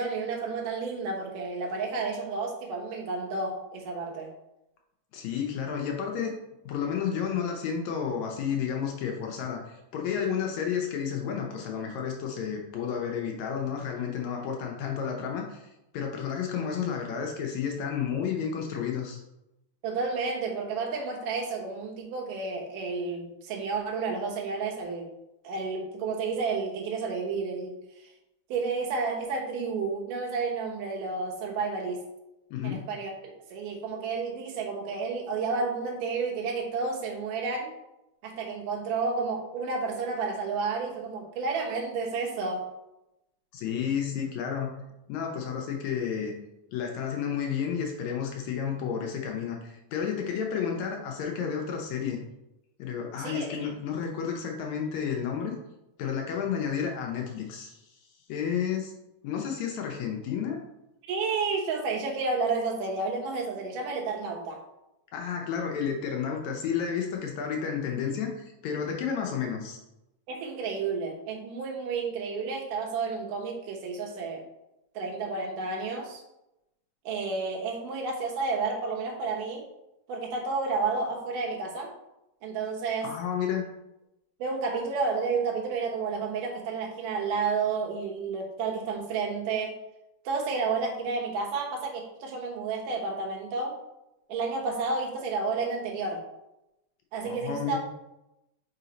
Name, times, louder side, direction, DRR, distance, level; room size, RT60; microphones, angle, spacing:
voice 1, 0.0-4.3 19.8-25.1 25.4-27.8 28.5-32.0 32.6-37.7 38.2-42.7 53.2-53.5 61.1-64.6 70.3-74.4 75.0-76.2 77.1-79.6 80.1-81.9 82.4-83.1 84.4-89.8 90.2-93.8 94.3-96.2 97.1-97.8, right 4 dB, 85° right, 0 dB, 2.7 m, -31 dB
voice 2, 5.1-6.4 6.6-15.7 15.9-19.2 32.5-32.8 43.5-44.7 45.1-46.3 46.7-52.2 52.8-55.5 56.0-57.8 58.3-58.9 59.2-60.6 65.1-69.8 83.0-83.7 97.2-97.8, left 7 dB, 75° left, 1 dB, 1.9 m, -31 dB
5.6 x 4.4 x 4.0 m, 0.90 s
omnidirectional pair, 3.7 m